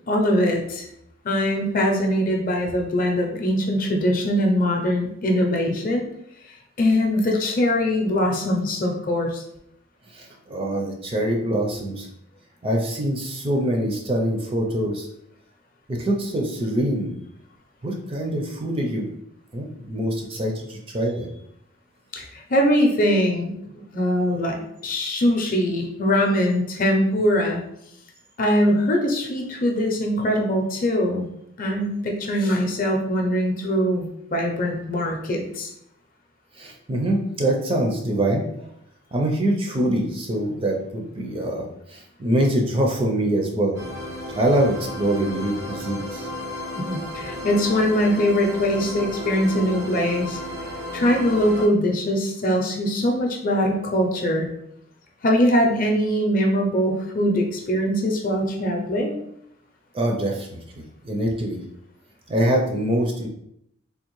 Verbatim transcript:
All of it. I'm fascinated by the blend of ancient tradition and modern innovation, and the cherry blossoms, of course. Uh, the cherry blossoms. I've seen so many stunning photos. It looks so serene. What kind of food are you uh, most excited to try there? Everything uh, like sushi, ramen, tempura. I've heard the street food is incredible too. I'm picturing myself wandering through vibrant markets. Hmm. That sounds divine. I'm a huge foodie, so that would be a major draw for me as well. I love exploring new cuisines. It's one of my favorite ways to experience a new place. Trying the local dishes tells you so much about culture. Have you had any memorable food experiences while traveling? Oh, definitely. In Italy, I had the most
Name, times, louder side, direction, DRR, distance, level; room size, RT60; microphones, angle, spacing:
voice 1, 0.1-0.9 1.2-6.1 6.8-9.4 22.1-27.6 28.4-31.3 31.6-35.7 46.7-50.4 50.9-54.5 55.2-59.2, equal, 40° left, 1 dB, 0.5 m, -22 dB
voice 2, 10.1-12.1 12.6-15.1 15.9-17.2 17.8-19.1 19.5-21.3 36.6-38.5 39.1-43.7 44.3-46.3 59.9-61.6 62.3-63.3, right 1 dB, 25° right, 1 dB, 0.4 m, -24 dB
sound 1, 43.7-51.7, left 1 dB, 75° right, 0.8 m, -33 dB
3.5 x 2.4 x 3.0 m, 0.75 s
head